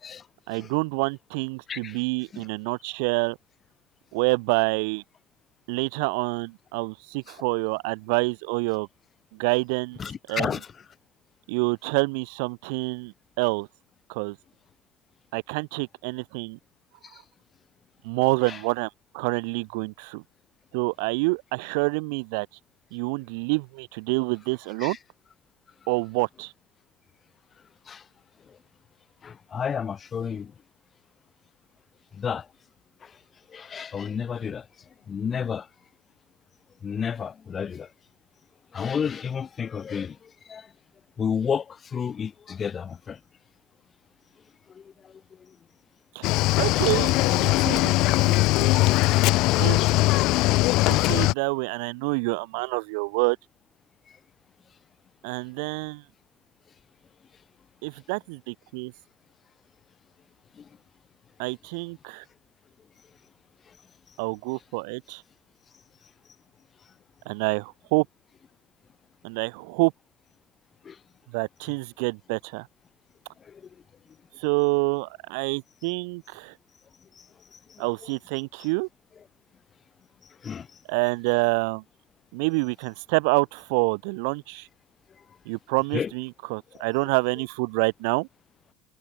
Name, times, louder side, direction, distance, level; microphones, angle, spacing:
voice 1, 0.5-3.4 4.1-5.0 5.7-8.9 9.4-10.0 10.3-10.6 11.5-13.7 14.1-14.4 15.3-16.6 18.0-20.2 20.7-22.5 22.9-25.0 25.9-26.5 46.1-48.7 49.6-49.8 50.8-53.4 55.2-56.0 57.8-58.9 61.4-62.2 64.2-65.2 67.2-68.1 69.2-69.9 71.3-72.7 74.4-76.5 77.8-78.9 80.9-81.8 82.3-84.7 85.5-88.3, right 32 dB, 80° right, 2.9 m, -27 dB
voice 2, 10.0-10.7 18.5-18.6 24.8-25.0 27.9-28.0 29.2-30.5 32.2-32.5 33.0-33.1 33.5-34.7 35.1-35.7 36.8-37.9 38.7-40.7 41.2-43.2 44.7-45.1 60.6-60.7 70.8-71.0 73.5-73.6 77.2-77.3 77.7-77.8 80.4-80.7 85.9-86.1 86.7-86.9, left 7 dB, 30° left, 5.4 m, -31 dB
Cricket / Waves surf, 46.2-51.3, left 20 dB, 60° left, 1.0 m, -21 dB
supercardioid pair, 120°, 0 cm